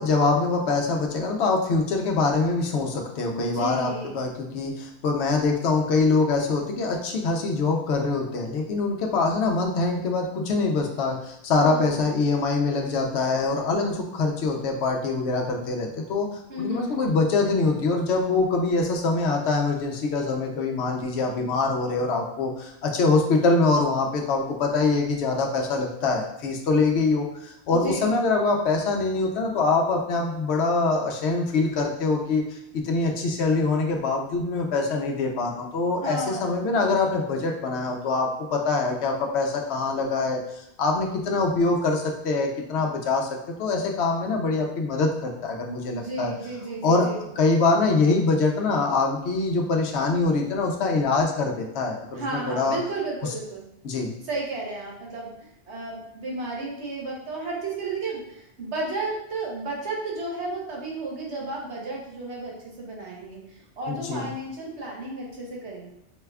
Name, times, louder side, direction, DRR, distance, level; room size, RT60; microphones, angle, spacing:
voice 1, 0.0-16.3 16.6-32.4 32.7-43.3 43.6-46.3 46.8-47.1 47.4-52.8 53.8-54.1 63.9-64.2, left 3 dB, 80° left, 1 dB, 0.9 m, -24 dB
voice 2, 3.3-4.2 11.6-12.1 16.5-17.2 27.7-28.2 36.0-36.5 45.9-47.2 52.1-53.6 54.2-65.9, right 2 dB, 90° right, -3 dB, 1.4 m, -33 dB
4.9 x 2.3 x 3.3 m, 0.83 s
omnidirectional pair, 1.1 m